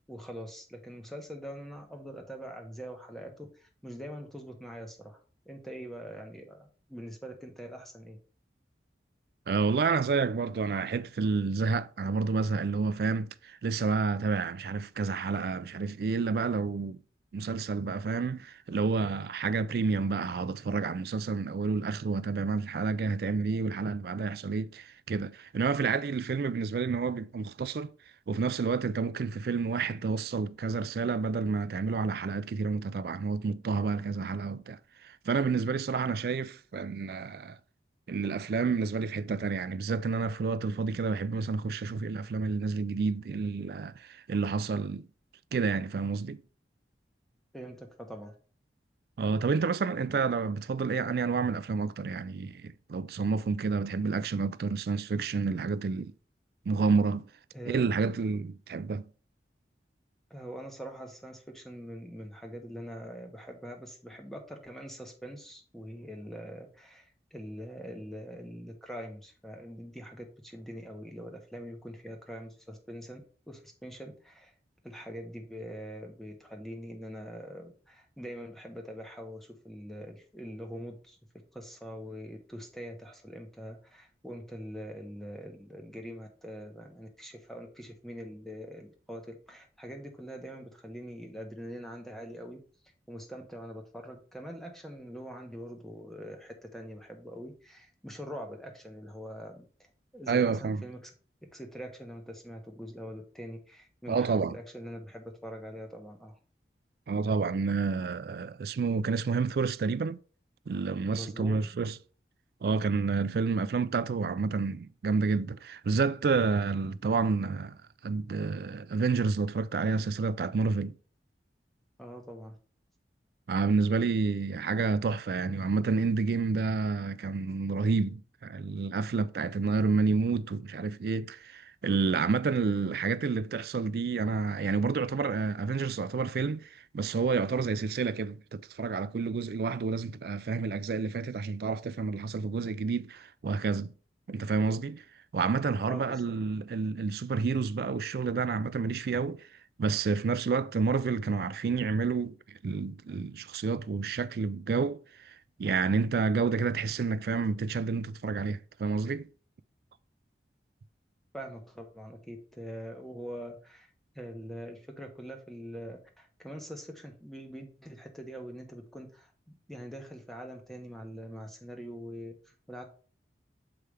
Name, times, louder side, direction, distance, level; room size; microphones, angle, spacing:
voice 1, 0.1-5.2 5.4-8.2 47.5-48.3 57.5-57.9 60.3-73.2 73.5-74.5 74.8-81.2 81.5-92.6 93.1-99.7 100.1-101.1 101.5-106.4 111.1-111.6 122.0-122.6 145.9-146.2 161.3-163.9 164.1-169.3 169.7-172.8, equal, ahead, 1.0 m, -43 dB
voice 2, 9.5-17.0 17.3-27.9 28.3-37.6 38.1-45.1 45.5-46.4 49.2-56.1 56.7-57.3 57.7-59.0 100.3-100.8 104.1-104.5 107.1-110.2 110.7-111.9 112.6-117.8 118.0-121.0 123.5-143.9 144.3-145.0 145.3-149.4 149.8-152.4 152.6-159.3, right 4 dB, 55° right, 0.3 m, -29 dB
6.7 x 4.8 x 3.3 m
head